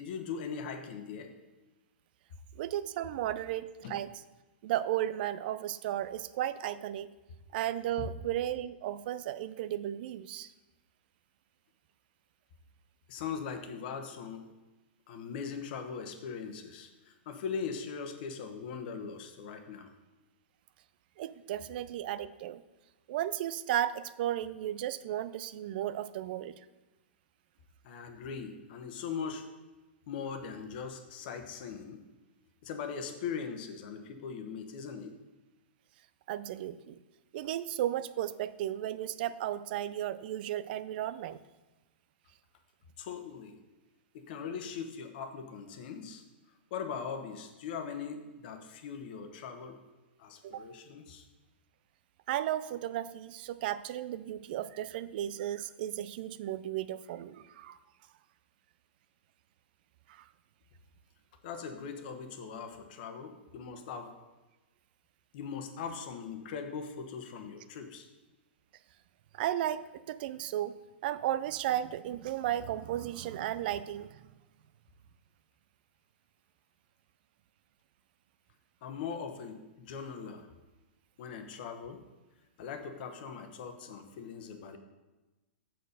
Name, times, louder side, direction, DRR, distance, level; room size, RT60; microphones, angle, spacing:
voice 1, 0.0-1.3 3.8-4.0 8.0-8.1 13.1-14.4 15.1-19.9 27.8-29.5 30.1-32.0 32.6-35.2 43.0-43.6 44.2-46.2 46.7-49.8 50.2-51.3 61.4-64.1 65.3-68.1 78.8-80.5 81.2-82.0 82.6-84.8, left 6 dB, 55° left, 6 dB, 1.1 m, -40 dB
voice 2, 2.5-4.1 4.6-7.1 7.5-10.5 21.2-22.6 23.1-26.5 36.3-37.0 37.3-41.4 50.4-50.6 52.3-57.8 60.1-60.3 69.3-70.7 71.0-74.3, right 12 dB, 55° right, 15 dB, 0.4 m, -34 dB
6.6 x 4.4 x 6.6 m, 1.1 s
hypercardioid pair, 115°, 6 cm